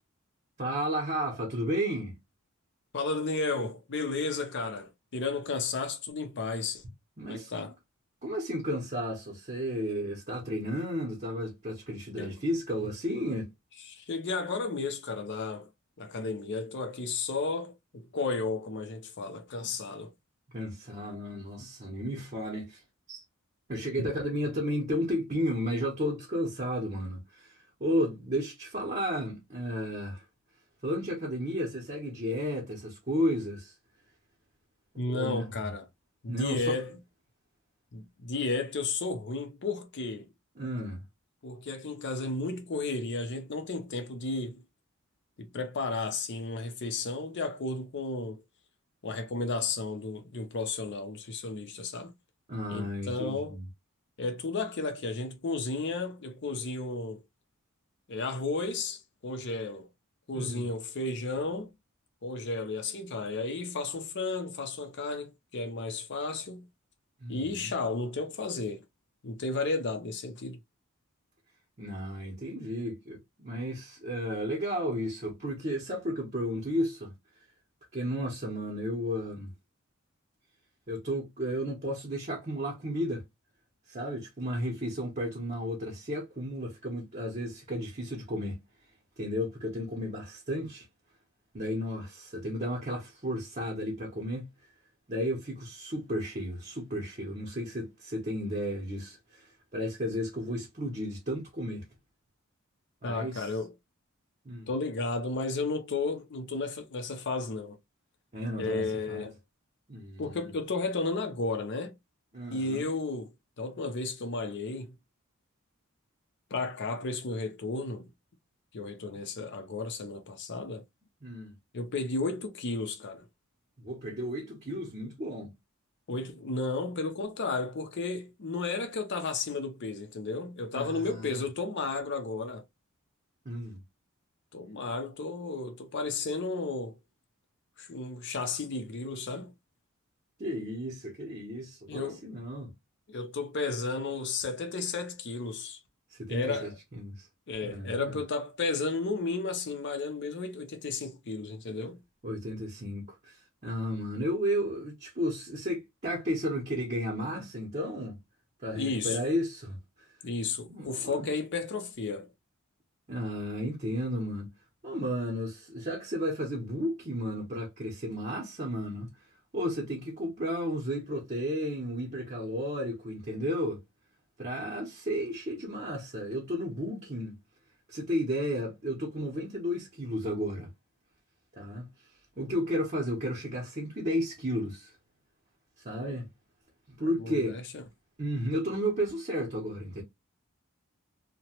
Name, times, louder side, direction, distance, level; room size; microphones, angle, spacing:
voice 1, 0.6-2.2 7.2-7.5 8.2-13.5 20.5-22.8 23.1-23.2 23.7-30.2 30.8-33.7 34.9-35.5 36.3-36.8 40.6-41.0 52.5-53.6 60.3-60.7 67.2-67.7 71.8-77.1 77.9-79.5 80.9-83.2 83.9-88.6 89.2-90.9 91.5-94.5 95.1-101.8 103.0-103.5 104.4-104.7 108.3-109.3 109.9-110.5 112.3-112.9 121.2-121.5 123.8-125.5 130.7-131.4 133.4-133.8 140.4-142.7 146.1-147.3 147.6-148.2 152.2-158.2 158.6-160.1 160.6-161.3 163.1-164.5 164.8-169.1 169.5-173.8 174.4-177.4 177.9-180.7 181.6-181.9 182.4-185.0 185.8-186.3 186.9-187.6 188.2-190.0, equal, 35° right, 0.8 m, -33 dB
voice 2, 2.9-6.8 7.3-7.7 12.2-12.3 13.9-15.7 16.0-20.1 24.0-24.1 35.0-35.9 36.2-36.9 37.9-40.3 41.4-44.6 45.4-48.4 49.0-52.1 52.7-53.6 54.2-57.2 58.1-59.9 60.3-61.7 62.2-66.7 67.3-68.8 69.2-70.6 103.0-103.7 104.7-107.8 108.6-109.4 110.2-111.9 112.5-115.0 116.5-118.1 118.7-120.8 121.7-123.3 126.1-132.6 134.5-137.0 137.8-139.5 141.9-142.2 143.1-145.8 146.3-146.8 147.5-152.0 158.7-159.2 160.2-162.3 187.2-187.8, left 3 dB, 55° left, 0.6 m, -33 dB
2.9 x 2.2 x 2.8 m
head